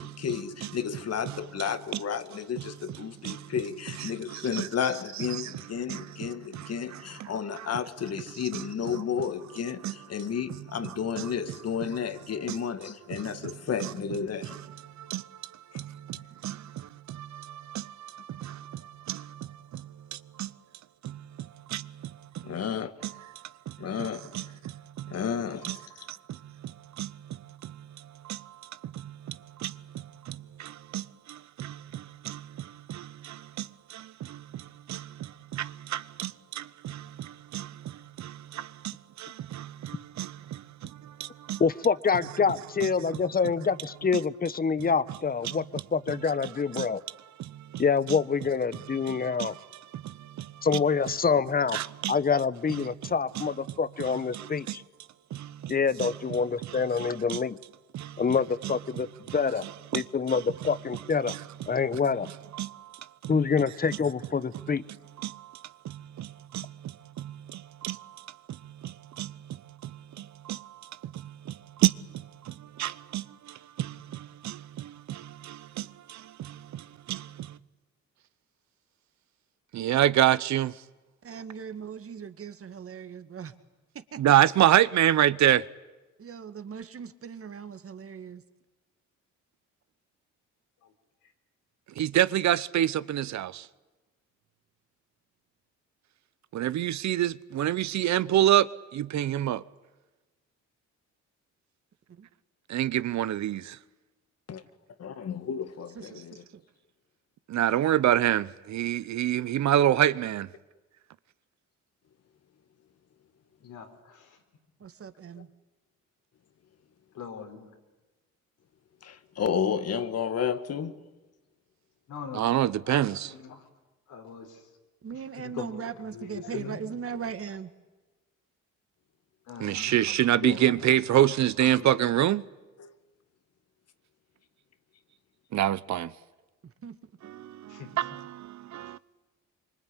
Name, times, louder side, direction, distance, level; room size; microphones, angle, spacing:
voice 1, 0.0-14.6 15.7-15.8 22.4-22.9 23.8-24.3 25.1-26.1 104.5-104.6 105.0-106.4 119.0-121.0 131.7-131.8 132.8-133.0, left 7 dB, 55° left, 1.8 m, -32 dB
voice 2, 2.6-3.5 4.0-4.7 5.3-5.5 5.9-7.3 7.6-7.7 8.5-8.7 9.8-9.9 10.8-11.3 12.5-12.6 13.1-13.5 13.8-13.9 14.4-20.5 21.0-22.6 23.0-24.1 24.3-25.2 25.6-25.8 26.1-41.6 45.4-45.6 46.8-46.9 47.4-47.8 48.9-49.5 49.9-50.6 51.7-52.1 53.0-53.4 54.3-54.8 55.3-55.7 56.0-56.1 56.6-57.4 57.9-58.2 58.6-58.7 59.3-60.4 61.3-61.4 62.5-63.1 65.2-77.6 79.7-80.8 84.2-85.6 92.0-93.7 96.5-99.6 102.7-103.8 107.5-110.5 122.3-123.3 129.6-132.4 135.5-136.1 137.2-139.0, right 12 dB, 65° right, 0.9 m, -29 dB
voice 3, 41.6-45.6 45.9-47.0 47.8-49.6 50.6-51.8 52.1-54.8 55.7-57.6 58.2-59.7 59.9-61.3 61.7-62.3 63.3-64.8, left 5 dB, 30° left, 1.0 m, -26 dB
voice 4, 81.2-83.5 83.9-84.2 86.2-88.4 102.2-102.3 106.0-106.2 106.5-106.6 114.8-115.5 125.0-127.7 136.8-137.0, right 7 dB, 50° right, 2.0 m, -39 dB
voice 5, 113.6-114.4 117.1-117.7 122.1-122.5 122.8-123.7 124.1-124.7 125.1-126.8 129.5-131.3 131.6-131.9 137.7-137.9, left 7 dB, 80° left, 4.6 m, -41 dB
25.0 x 24.0 x 9.8 m
cardioid pair, 90°, 30 cm